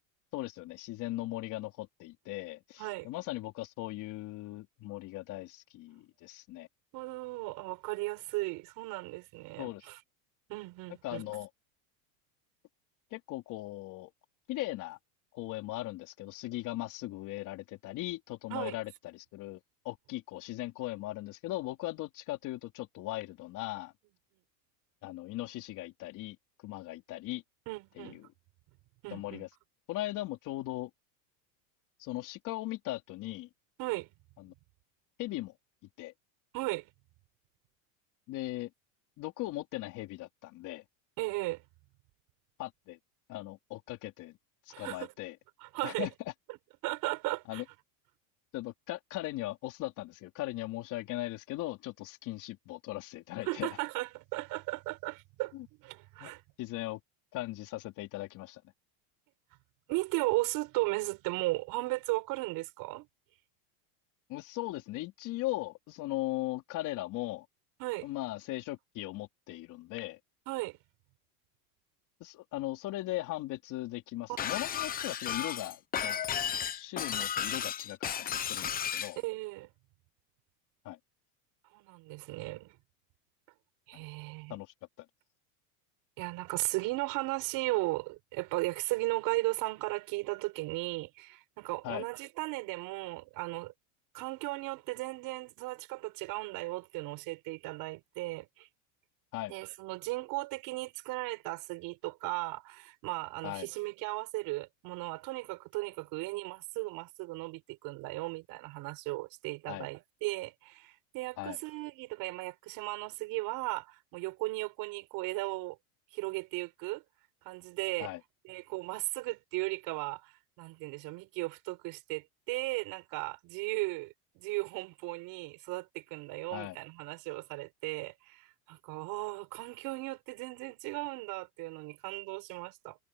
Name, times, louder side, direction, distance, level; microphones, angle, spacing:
voice 1, 0.3-6.7 9.6-9.8 11.0-11.5 13.1-14.1 14.5-15.0 15.3-19.6 19.9-23.9 25.0-26.4 26.6-27.4 28.0-28.3 29.1-29.5 29.9-30.9 32.0-33.5 34.4-34.5 35.2-35.5 36.0-36.1 38.3-38.7 39.2-40.8 42.6-43.0 43.3-44.4 44.7-45.4 45.8-46.3 47.5-47.6 48.5-53.8 55.5-55.7 56.2-56.3 56.6-57.0 57.3-58.6 64.3-67.5 68.0-70.2 72.2-76.2 76.7-79.2 80.8-81.0 84.5-85.1 91.8-92.1 99.3-99.5 103.4-103.7 109.7-109.9 111.4-111.6 118.0-118.2 126.5-126.8, left 17 dB, 40° left, 3.6 m, -38 dB
voice 2, 6.9-10.0 10.5-11.3 18.5-18.8 27.7-28.2 29.0-29.4 33.8-34.1 36.5-36.9 41.2-41.6 44.7-45.1 45.6-46.1 46.8-47.6 53.5-55.5 55.8-56.4 59.9-63.1 67.8-68.1 70.5-70.8 74.3-74.4 79.2-79.7 81.7-82.7 83.9-84.6 86.2-93.7 94.1-98.7 99.5-115.8 116.1-117.0 117.5-118.1 118.4-120.3 120.6-133.0, right 21 dB, 45° right, 5.6 m, -36 dB
Shatter, 74.4-79.1, left 9 dB, 20° left, 0.9 m, -34 dB
supercardioid pair, 155°, 45 cm